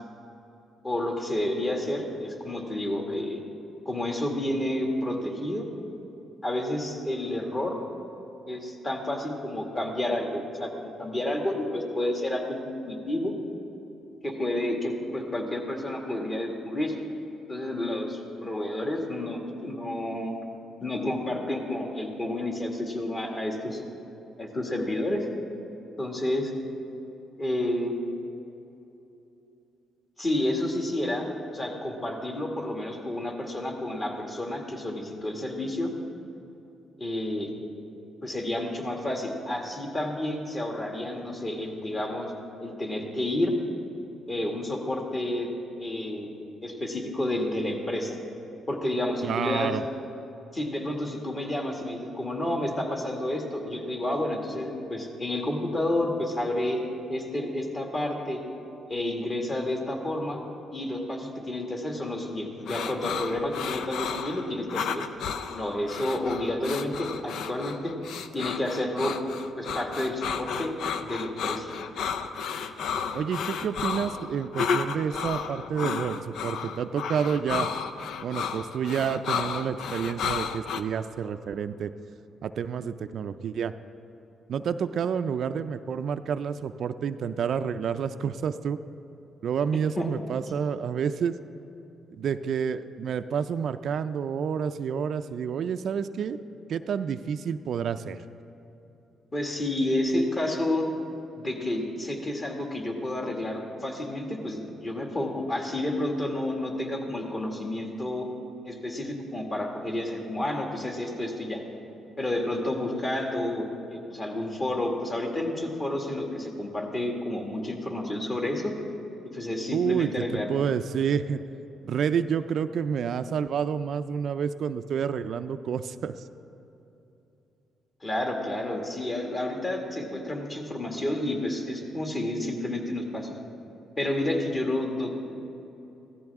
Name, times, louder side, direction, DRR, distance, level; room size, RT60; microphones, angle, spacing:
voice 1, 0.8-3.4 3.9-5.7 6.4-7.8 8.5-13.3 14.2-16.9 17.5-20.3 20.8-23.8 24.4-25.3 26.0-26.5 27.4-27.9 30.2-35.9 37.0-37.5 38.2-42.3 42.6-43.5 44.3-45.5 45.8-46.3 46.6-48.2 48.7-49.8 50.5-56.8 57.1-58.4 58.9-60.4 60.7-65.1 65.5-67.9 68.3-69.1 69.6-70.7 71.0-71.7 90.0-90.1 99.3-100.9 101.3-108.3 108.6-111.6 112.2-118.8 119.3-120.6 128.0-133.3 134.0-135.1, left 1 dB, 30° left, 1 dB, 2.1 m, -30 dB
voice 2, 49.2-49.8 73.1-77.7 78.2-81.9 82.4-83.7 84.5-88.8 89.4-91.4 92.1-96.4 96.7-98.2 119.7-121.4 121.8-126.2, right 7 dB, 65° right, 10 dB, 0.4 m, -29 dB
sound 1, 62.7-80.8, left 6 dB, 75° left, 0.5 m, -32 dB
16.0 x 14.0 x 3.6 m, 2.9 s
cardioid pair, 90°, 0 cm